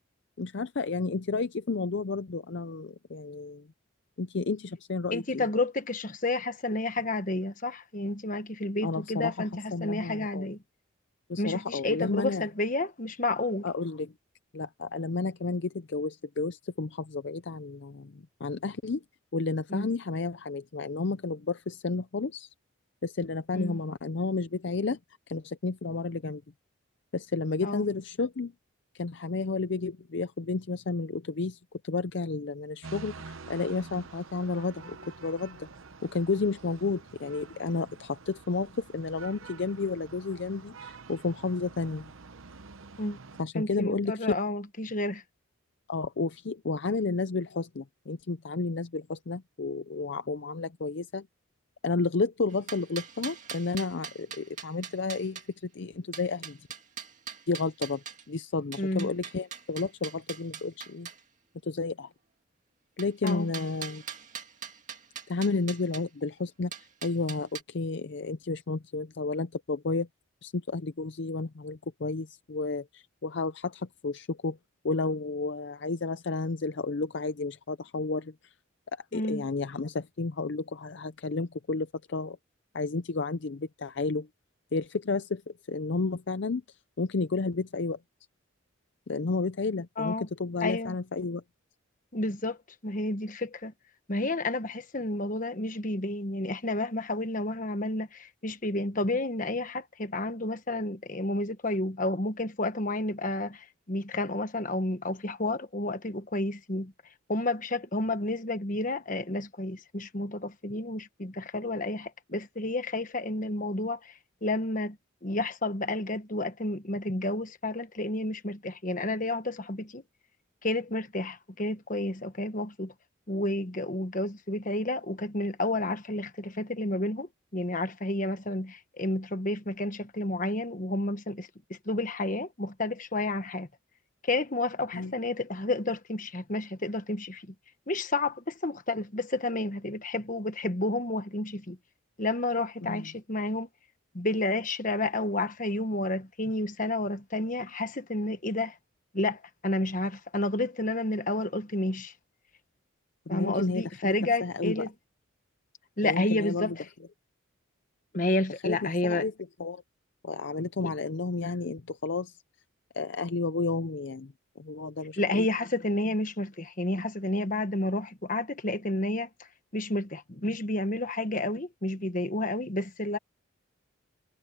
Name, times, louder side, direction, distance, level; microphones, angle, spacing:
voice 1, 0.4-3.6 4.2-5.5 8.8-10.5 11.3-12.5 13.6-14.1 14.5-19.0 19.3-22.5 23.0-25.0 25.3-26.4 27.1-28.5 28.9-31.6 31.8-35.0 35.2-35.7 36.0-42.1 43.4-44.3 45.9-51.3 51.8-56.6 57.5-61.1 61.6-62.1 63.0-64.0 65.3-66.7 67.0-70.1 70.4-74.6 74.8-78.5 78.9-82.4 82.7-84.3 84.7-86.6 87.0-88.0 89.1-90.1 90.4-91.4 134.9-135.1 142.9-143.0 153.3-154.1 154.4-154.9 156.0-156.8 158.6-159.3 159.6-159.8 160.2-162.4 162.9-165.5, left 3 dB, 55° left, 0.5 m, -31 dB
voice 2, 5.1-10.6 11.4-13.7 19.7-19.9 23.5-23.8 27.6-27.9 43.0-43.2 43.5-45.2 58.8-59.1 63.2-63.5 79.1-79.5 90.0-90.3 90.6-90.9 92.1-92.6 92.8-93.7 94.1-106.9 107.3-114.1 114.4-115.0 115.2-120.0 120.6-122.9 123.3-133.7 134.2-137.5 137.9-141.8 142.2-143.7 144.1-148.8 149.1-152.1 153.3-154.9 156.0-156.8 158.1-159.2 160.8-160.9 165.2-169.3 169.7-173.2, left 2 dB, 35° left, 1.2 m, -30 dB
sound 1, 32.8-43.4, right 4 dB, 70° right, 0.9 m, -48 dB
sound 2, 52.5-55.4 56.1-58.2 58.7-61.2 63.0-66.0 66.7-67.6, right 7 dB, 35° right, 2.2 m, -42 dB
head